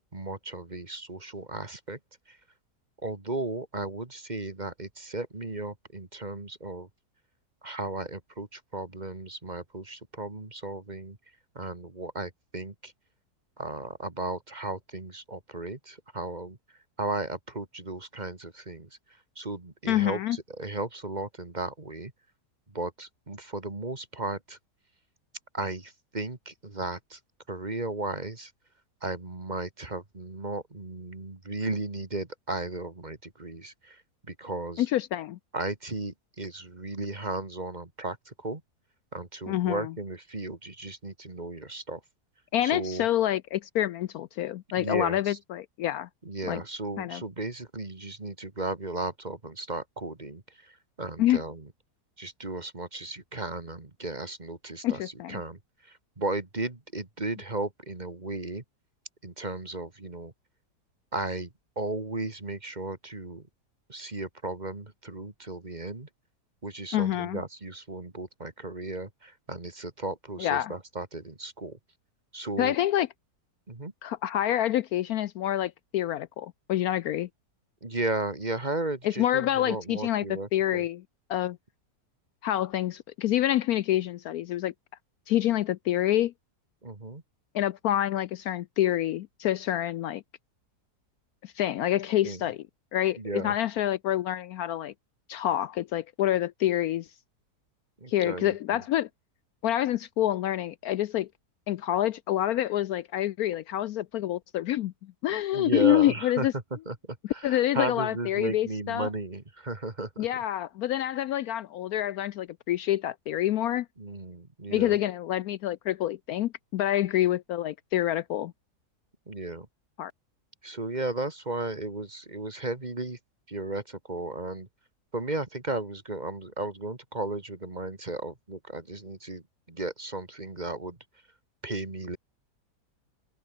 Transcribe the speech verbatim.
much of a social aspect. Although I would say that it set me up in terms of how I approach problems, my approach to problem solving, and what I think uh, about how things operate, how how I approach those kinds of things. So it Mm-hmm. helps it helps a lot in that way. But for the most part, I think that career-wise, I might have not mm, really needed either of my degrees because Interesting. I T is really hands-on and practical, and to work Mm-hmm. in the field, you just need to know your stuff. And it's So, so like experimental too. Like a lot of yes, it's like, yeah, yeah. like So, kind of. so basically, you just need to grab your laptop and start coding, and um, just do as much as you can and get as noticed as you Interesting. can. But it did, it did help in a way in terms of, you know, I always make sure to see a problem through till the end, which is something Mm-hmm. that's useful in both my career and it's a thought process Yeah. that started in school. 'Cause I So, think like mhm. c higher education is more like theoretical. Would you not agree? Yeah, yeah, higher It's more education is a about like lot teaching more like the theoretical. theory of how things, because even in communication studies, it was like teaching like the theory hmm and applying like a certain theory to a certain like thing, like a case Thing. study, right? It's Yeah, not necessarily like we're learning how to like talk. It's like what are the theories here? Because exactly. that's what when I was in school and learning, I just like in college, a lot of it was like I agree, like how is this applicable to the real world? Yeah. Like what is this? Because it is like How a lot does of this make theory-based me stuff. money? Yeah, but then as I've like gotten older, I've learned to like appreciate that theory more Mm, because yeah, again, it led me to like critically think. But I agree with the like theoretical yeah. part. So yeah, that's why it was it was heavily theoretical, and for me, I think I was going I'm, I was going to college with the mindset of, look, I just need to get something that would pay me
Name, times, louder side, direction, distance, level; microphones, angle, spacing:
voice 1, 0.0-2.0 2.3-2.4 3.0-6.9 7.6-11.2 11.5-12.9 13.6-22.1 22.7-24.6 25.5-27.2 27.5-28.5 29.0-34.9 35.5-38.6 39.1-42.0 42.6-43.1 44.8-45.4 46.2-51.7 52.2-58.6 59.2-60.3 61.1-63.5 63.9-66.1 66.6-71.8 72.3-72.8 73.7-73.9 77.8-80.8 86.8-87.2 92.2-92.4 93.1-93.6 98.0-98.8 105.5-110.4 114.0-115.0 119.3-119.7 120.6-123.2 123.5-124.7 125.1-131.0 131.6-132.2, right 2 dB, 25° right, 2.2 m, -35 dB
voice 2, 19.9-20.4 34.8-35.4 39.5-39.9 42.5-46.1 46.5-46.6 47.0-47.2 51.2-51.4 54.8-55.4 66.9-67.4 70.4-70.7 72.6-73.1 74.0-77.3 79.0-80.2 80.5-81.0 81.3-81.6 82.4-84.7 85.3-86.3 87.5-90.2 91.4-92.6 92.9-94.9 95.3-97.1 98.1-99.1 99.6-101.3 101.7-104.9 105.2-106.5 107.4-109.1 110.2-113.9 114.7-118.5 120.0-120.1, left 13 dB, 70° left, 1.0 m, -27 dB
omnidirectional pair, 1.8 m